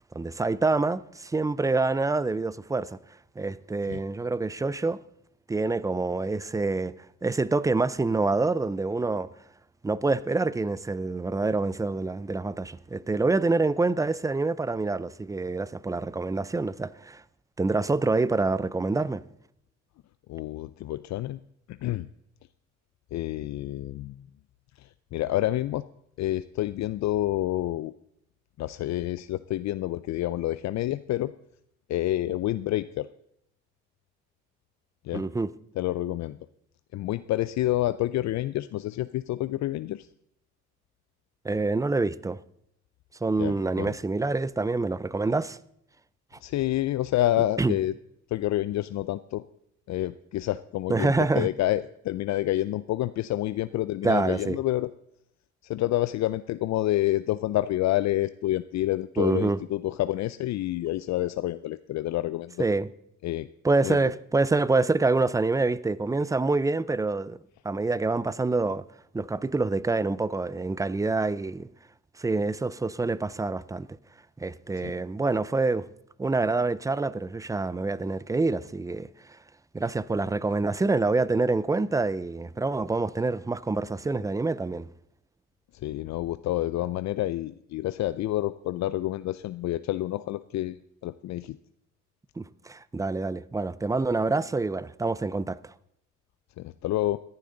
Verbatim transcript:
donde Saitama siempre gana debido a su fuerza. Este, yo creo que JoJo tiene como ese, ese toque más innovador donde uno no puede esperar quién es el verdadero vencedor de, la- de las batallas. Este, lo voy a tener en cuenta ese anime para mirarlo, así que gracias por la recomendación. O sea, ¿tendrás otro ahí para recomendarme? Uh, tipo shonen. Eh, Mira, ahora mismo eh, estoy viendo, no sé si lo estoy viendo porque digamos lo dejé a medias, pero eh, Windbreaker, ¿ya? Ujú. Te lo recomiendo. Es muy parecido a Tokyo Revengers, no sé si has visto Tokyo Revengers. Eh, no lo he visto. Ya, ¿Son animes no. similares? ¿También me los recomendás? Sí, o sea, eh, Tokyo Revengers no tanto. Eh, quizás como que después decae, termina decayendo un poco, empieza muy bien, pero termina Claro, decayendo, sí. pero se trata básicamente como de dos bandas rivales estudiantiles dentro de los Ujú. institutos japoneses y ahí se va desarrollando la historia, te la recomiendo. Sí. Eh, Puede muy bien. ser, puede ser, puede ser que algunos animes, viste, comienzan muy bien, pero a medida que van pasando los capítulos decaen un poco en calidad y sí, eso su- suele pasar bastante. Sí. Este, bueno, fue una agradable charla, pero yo ya me voy a tener que ir, así que gracias por las recomendaciones, la voy a tener en cuenta y esperamos que podamos tener más conversaciones de anime también. Sí, nos ha gustado de todas maneras y, y gracias a ti por, por la recomendación. Voy a echarle un ojo a los que, a los que me dijiste. Dale, dale. Bueno, te mando un abrazo y bueno, estamos en contacto. Sí, hasta luego.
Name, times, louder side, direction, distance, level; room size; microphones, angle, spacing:
voice 1, 0.1-3.0 3.4-5.0 5.5-6.9 7.2-9.3 9.8-17.2 17.6-19.2 35.1-35.5 41.4-42.4 43.2-45.6 47.6-47.7 50.9-51.5 54.0-54.6 59.2-59.6 62.6-62.9 63.6-67.4 67.6-68.8 69.1-71.7 72.2-73.9 74.4-75.9 76.2-79.4 79.7-84.9 92.4-95.7, right 3 dB, 10° right, 0.4 m, -26 dB
voice 2, 20.3-21.4 21.7-22.1 23.1-24.2 24.8-25.8 26.2-27.9 28.6-31.3 31.9-33.1 35.0-35.2 35.8-36.4 36.9-40.1 43.4-43.9 46.4-47.9 48.3-49.4 49.9-54.9 55.6-62.6 63.2-63.5 63.8-64.1 74.8-74.9 85.8-91.6 96.6-97.2, left 14 dB, 65° left, 0.4 m, -28 dB
14.5 x 10.5 x 3.9 m
cardioid pair, 90°, 30 cm